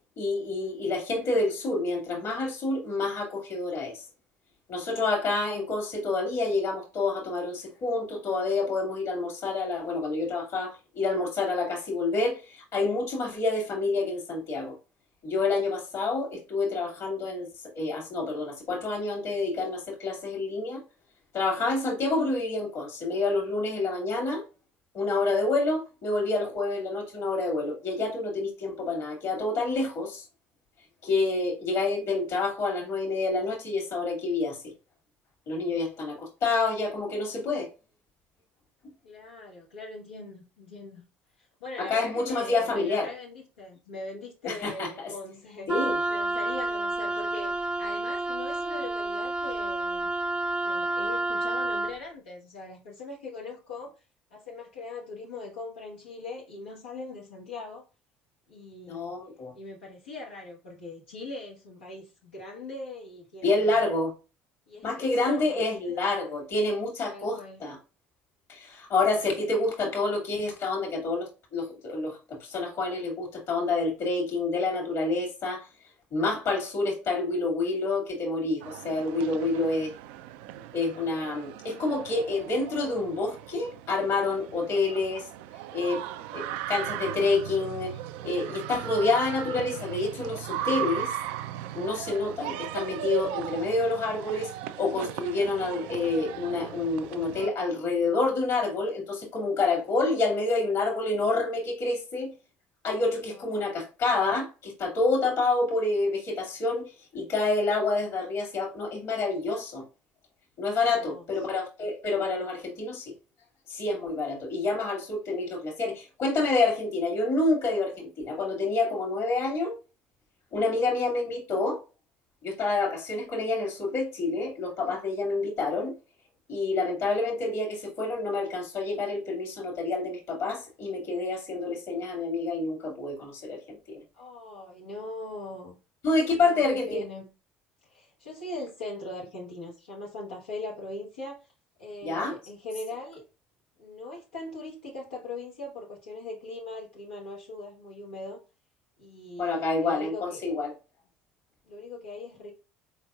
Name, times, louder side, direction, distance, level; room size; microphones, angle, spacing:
voice 1, 0.2-4.0 4.7-14.7 15.2-17.5 17.8-20.8 21.3-24.4 24.9-30.2 31.0-34.7 35.5-37.7 41.8-43.1 44.4-45.1 45.7-46.0 58.9-59.5 63.4-64.1 64.8-67.8 68.5-75.7 76.1-79.9 80.7-85.3 85.7-86.0 86.3-88.0 88.2-91.1 91.7-94.5 94.8-102.3 102.8-109.8 110.6-113.1 113.7-119.7 120.5-121.8 122.4-125.9 126.5-134.0 136.0-137.0 142.0-142.4 149.4-150.7, left 3 dB, 55° left, 2.2 m, -28 dB
voice 2, 39.0-41.0 41.4-45.7 46.1-50.1 50.6-53.9 54.3-57.8 58.5-59.1 59.5-63.8 64.7-65.6 65.9-66.0 67.1-67.6 69.6-69.9 103.3-103.8 110.8-111.2 120.7-120.9 134.2-135.8 136.2-137.2 137.8-141.5 141.8-143.2 143.8-148.4 149.0-150.4 151.7-152.5, left 2 dB, 85° left, 1.3 m, -41 dB
Wind instrument woodwind instrument, 45.7-52.0, right 2 dB, 15° right, 0.5 m, -29 dB
sound 1, 78.6-97.5, right 12 dB, 75° right, 0.3 m, -37 dB
4.6 x 4.0 x 2.3 m
hypercardioid pair, 60°, 6 cm